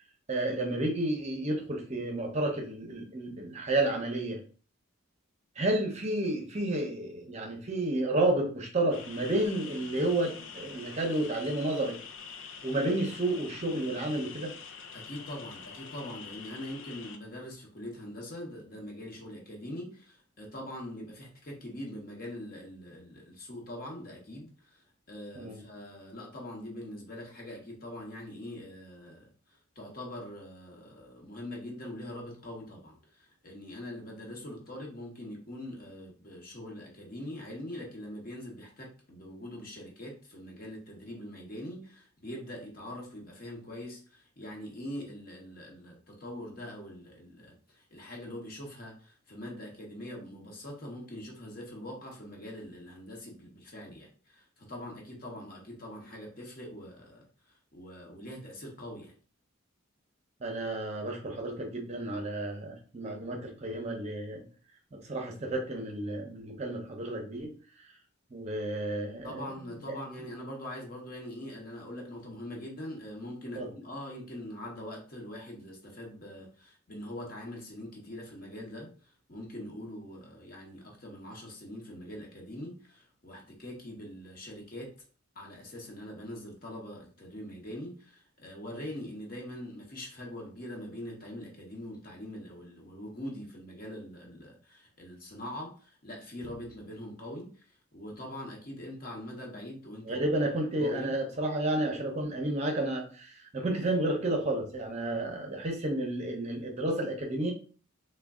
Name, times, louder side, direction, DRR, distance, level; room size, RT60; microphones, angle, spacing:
voice 1, 0.3-4.4 5.6-12.0 12.6-14.5 25.4-25.6 60.4-64.4 64.9-67.5 68.3-69.5 69.9-70.0 73.6-73.7 100.1-107.5, right 1 dB, 35° right, 2 dB, 0.6 m, -31 dB
sound 1, 8.9-17.2, left 6 dB, 65° left, 0.5 m, -46 dB
voice 2, 14.9-59.1 69.2-84.9 85.3-100.2 100.8-101.2, left 1 dB, 45° left, 0 dB, 0.9 m, -43 dB
3.2 x 2.1 x 3.5 m, 0.41 s
head